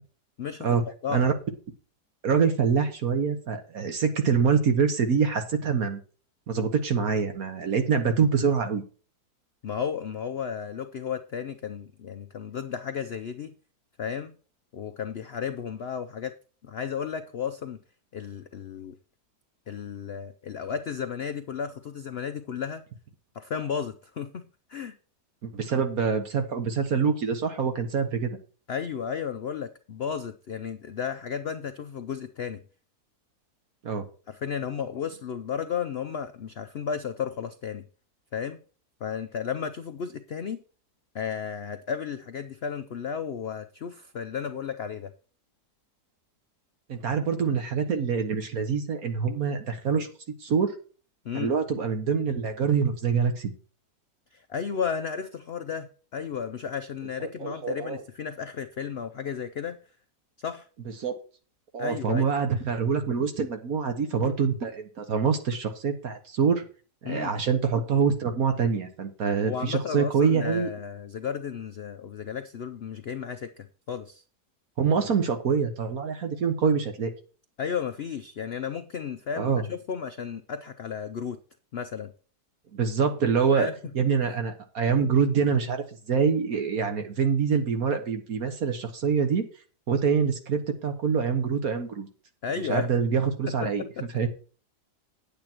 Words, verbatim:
مش اه انا هتتوقعها. راجل راجل فلاح شويه، فسكه المالتي فيرس دي حسيتها ما ما ظبطتش معايا، ما لقيتني بتوه بسرعه قوي. ما هو ما هو لوكي هو التاني كان يعني كان ضد حاجة زي دي، فاهم؟ وكان بيحاربهم بقى وحاجات. عايز اقول لك هو اصلا ال ال ال الاوقات الزمنية دي كلها، الخطوط الزمنية دي كلها حرفيا باظت. بسبب بسبب مسلسل لوكي ده، صح؟ هو كان سبب في كده. ايوه ايوه، انا بقول لك باظت يعني. ده حاجات بقى انت هتشوفها في الجزء التاني. اه. عارفين ان هم وصلوا لدرجة ان هم مش عارفين بقى يسيطروا خلاص تاني، فاهم؟ فانت لما تشوف الجزء التاني آه هتقابل الحاجات دي فعلا كلها، وهتشوف اللي انا بقول لك عليه ده. انت عارف برضو من الحاجات اللي, اللي مش لذيذه ان هم دخلوا شخصيه ثور، امم. خلوها تبقى من ضمن الجارديان اوف ذا جالاكسي. ايوه انا عرفت الحوار ده، ايوه مش عشان راكب معاهم تقريبا السفينة في اخر الفيلم او حاجة زي كده، صح؟ بالظبط. اه، ايوه فهم ايوه. بقى دخلوا لك من وسط المجموعه دي، فبرضو انت انت طمست الشخصيه بتاعت ثور آه، امم. عشان تحطها وسط مجموعه تانية، فانت هو في عامة شخصيه قويه قوي. اصلا ذا جاردنز اوف ذا جالاكسي دول مش جايين معايا سكة خالص. هم اصلا مش اقوياء، طلع لي حد فيهم قوي مش هتلاقي. ايوه مفيش يعني، انا ممكن فاهم اه اشوفهم عشان اضحك على جروت مثلا. بالظبط، اللي هو فاهم. يا ابني انا انا ايام جرود دي انا مش عارف ازاي، يعني فين ديزل بيمر... بي... بيمثل الشخصيه دي، هو تاني السكريبت بتاعه كله ايام جروت ايام جروت، مش عارف ايوه. ده بياخد فلوس على ايه. فاهم؟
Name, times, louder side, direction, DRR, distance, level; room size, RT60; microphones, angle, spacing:
voice 1, 0.4-1.3 9.6-13.5 14.0-14.4 14.7-16.3 16.6-17.8 18.1-19.0 19.7-22.9 23.3-24.9 28.7-32.6 34.3-37.8 38.3-38.6 39.0-40.6 41.1-45.1 51.2-51.5 54.3-59.8 60.4-60.7 61.8-62.3 67.0-67.3 69.5-74.2 77.6-81.4 81.7-82.1 83.5-84.1 92.4-92.9 93.5-94.3, left 7 dB, 65° left, 9 dB, 0.6 m, -33 dB
voice 2, 2.2-6.0 6.5-8.8 25.4-28.4 33.8-34.1 46.9-50.1 50.4-50.7 51.3-53.5 57.2-58.0 61.0-61.2 61.7-66.6 67.0-70.7 74.8-77.1 79.4-79.6 82.7-83.7 84.0-89.5 89.9-92.1 92.7-93.9 94.1-94.3, right 6 dB, 60° right, 6 dB, 1.7 m, -25 dB
9.3 x 8.6 x 4.5 m, 0.38 s
omnidirectional pair, 1.8 m